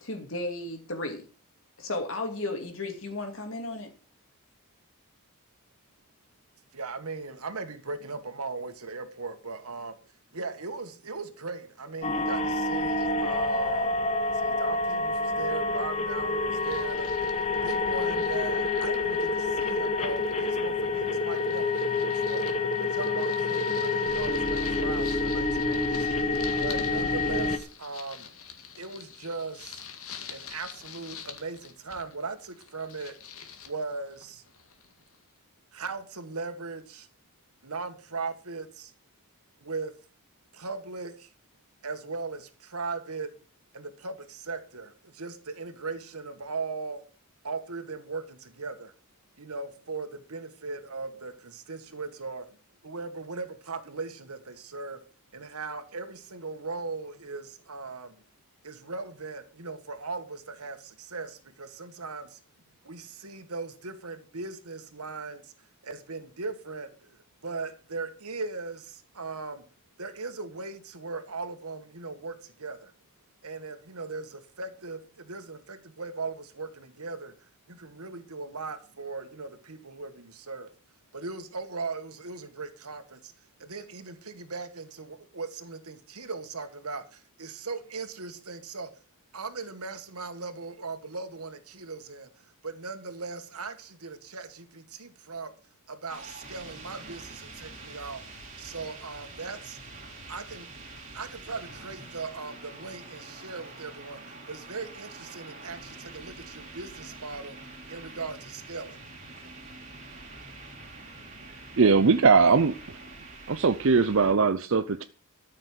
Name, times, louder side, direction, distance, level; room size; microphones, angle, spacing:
voice 1, 0.0-1.2 1.8-3.9, left 2 dB, 60° left, 3.0 m, -34 dB
voice 2, 6.7-10.0 10.3-14.0 14.3-17.1 17.5-22.5 22.8-26.1 26.6-28.3 28.8-29.8 30.3-33.1 33.6-34.4 35.7-37.1 37.6-38.9 39.6-39.9 40.5-41.3 41.8-43.3 43.7-47.0 47.4-48.9 49.4-52.5 52.8-55.0 55.3-58.2 58.6-62.4 62.8-65.5 65.8-69.7 70.0-72.9 73.4-77.4 77.7-80.7 81.1-83.3 83.6-88.9 89.3-95.5 95.9-98.2 98.6-99.8 100.3-100.7 101.1-107.6 107.9-109.0, right 4 dB, 85° right, 1.9 m, -38 dB
sound 1, 12.0-27.6, left 3 dB, 30° left, 1.2 m, -28 dB
sound 2, 16.6-20.5 20.8-35.2, left 7 dB, 75° left, 2.1 m, -47 dB
sound 3, 96.1-114.3, right 2 dB, 35° right, 3.6 m, -45 dB
voice 3, 111.8-112.7 113.5-115.0, right 4 dB, 60° right, 0.6 m, -20 dB
13.5 x 6.7 x 8.0 m
head